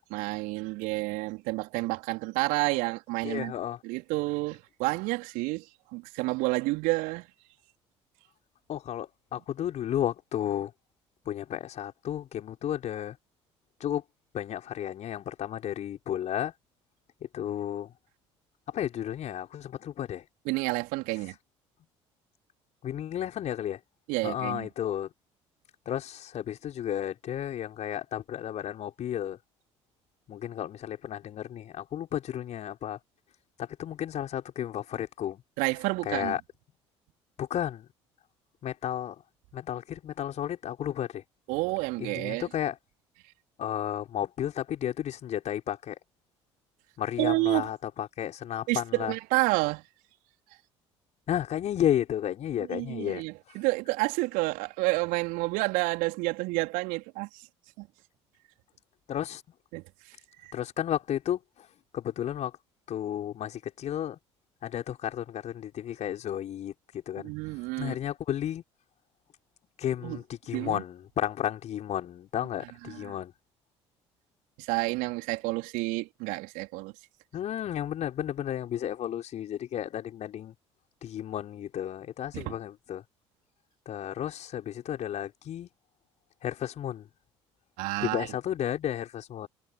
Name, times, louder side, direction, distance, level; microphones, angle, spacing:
voice 1, 0.0-3.5 3.8-5.7 5.9-7.3 20.5-21.3 24.1-24.7 35.6-36.3 41.5-42.4 47.2-47.7 48.7-49.8 52.7-57.4 57.8-57.9 59.7-59.8 60.4-60.5 67.2-67.9 70.0-70.2 70.5-70.8 72.9-73.1 74.6-76.9 82.3-82.6 87.8-88.3, right 23 dB, 65° right, 3.6 m, -29 dB
voice 2, 3.2-3.8 8.7-10.7 11.2-13.2 13.8-14.0 14.3-16.5 17.3-17.9 18.7-20.2 22.8-23.8 24.2-25.1 25.8-29.4 30.3-33.0 33.6-35.4 36.0-36.4 37.4-37.9 38.6-39.2 39.5-41.2 42.0-42.8 43.6-46.0 47.0-49.1 51.3-53.2 59.1-59.4 60.5-61.7 61.9-62.5 62.9-64.2 64.6-67.3 67.8-68.6 69.8-73.3 77.3-80.5 81.0-83.0 83.8-85.7 86.4-87.1 88.0-89.5, left 10 dB, 50° left, 5.1 m, -33 dB
figure-of-eight pair, 55°, 15 cm